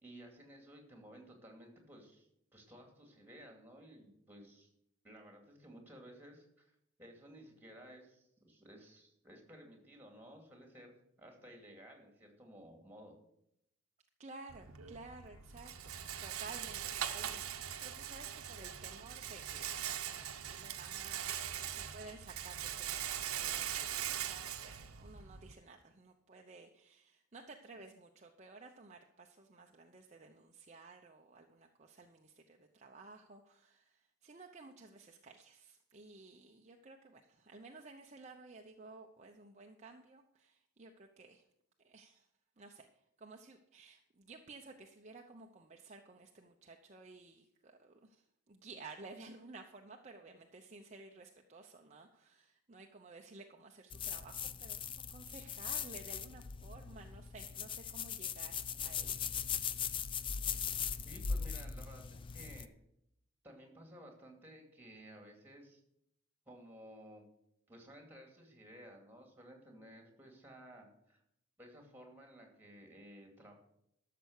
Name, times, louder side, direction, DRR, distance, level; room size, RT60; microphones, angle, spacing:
voice 1, 0.0-4.7 5.0-6.7 7.0-13.1 61.0-62.7 63.4-65.8 66.5-67.2 67.7-71.2 71.6-73.5, equal, 10° right, 2 dB, 2.5 m, -55 dB
voice 2, 14.2-15.9 16.2-41.4 41.8-42.3 42.6-59.5, right 3 dB, 30° right, 3 dB, 0.7 m, -55 dB
Rattle, 14.5-25.5, right 10 dB, 80° right, 0.9 m, -41 dB
sound 1, 53.9-62.7, left 7 dB, 25° left, 0.4 m, -40 dB
12.5 x 6.8 x 6.5 m, 0.77 s
head